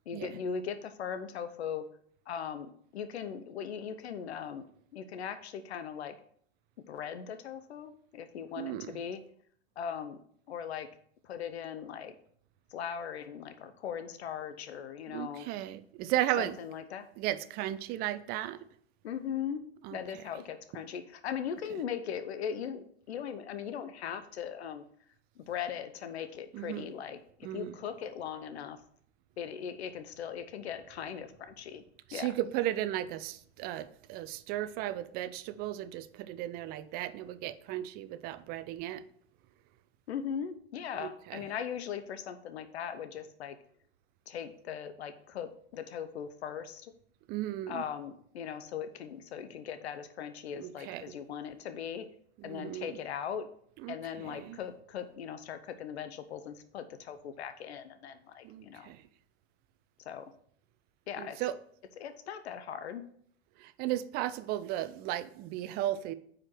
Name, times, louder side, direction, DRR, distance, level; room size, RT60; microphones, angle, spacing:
voice 1, 0.1-1.9 2.3-4.6 4.9-6.1 6.9-9.2 9.8-10.2 10.5-10.9 11.2-12.2 12.7-15.5 16.4-17.1 19.0-19.6 19.9-24.8 25.4-27.2 27.5-28.8 29.4-31.8 32.1-32.3 40.1-43.6 44.3-46.9 47.7-52.1 52.4-53.5 53.9-58.9 60.0-60.3 61.1-61.4 62.0-63.0, left 8 dB, 85° left, 10 dB, 0.7 m, -39 dB
voice 2, 8.6-8.9 15.1-16.6 17.2-18.6 19.8-20.0 26.5-26.9 27.4-27.8 32.1-39.0 41.0-41.1 47.3-47.8 50.6-51.0 52.4-52.9 53.8-53.9 54.2-54.6 58.4-59.0 61.2-61.5 63.6-66.1, right 13 dB, 30° right, 14 dB, 0.4 m, -35 dB
4.9 x 4.5 x 6.0 m, 0.63 s
hypercardioid pair, 115°, 32 cm